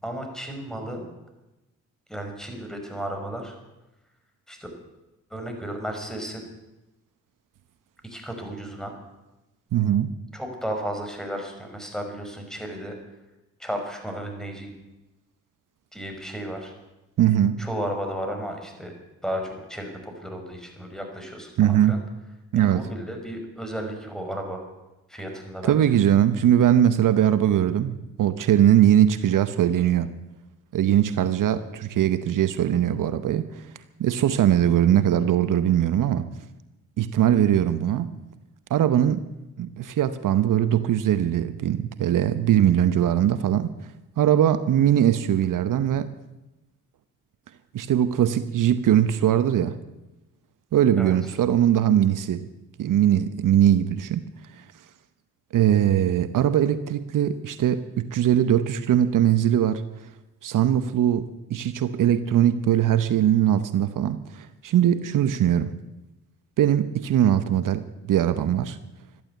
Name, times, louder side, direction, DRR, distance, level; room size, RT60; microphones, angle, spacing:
voice 1, 0.0-1.0 2.1-3.6 4.5-4.7 5.3-6.5 8.0-8.9 10.3-13.0 13.6-14.7 15.9-16.7 17.6-18.9 19.2-22.0 22.5-24.7 25.1-25.9 51.0-51.4, equal, ahead, 4 dB, 5.4 m, -34 dB
voice 2, 9.7-10.1 17.2-17.6 21.6-22.0 22.5-22.9 25.6-30.1 30.7-33.6 34.0-36.3 37.0-38.2 38.7-39.2 39.6-43.7 44.2-46.1 47.7-49.8 50.7-52.5 52.8-54.2 54.6-54.7 55.5-59.8 60.4-65.8 66.6-68.8, right 10 dB, 70° right, 12 dB, 0.9 m, -21 dB
14.0 x 12.0 x 8.1 m, 0.99 s
supercardioid pair, 50°, 33 cm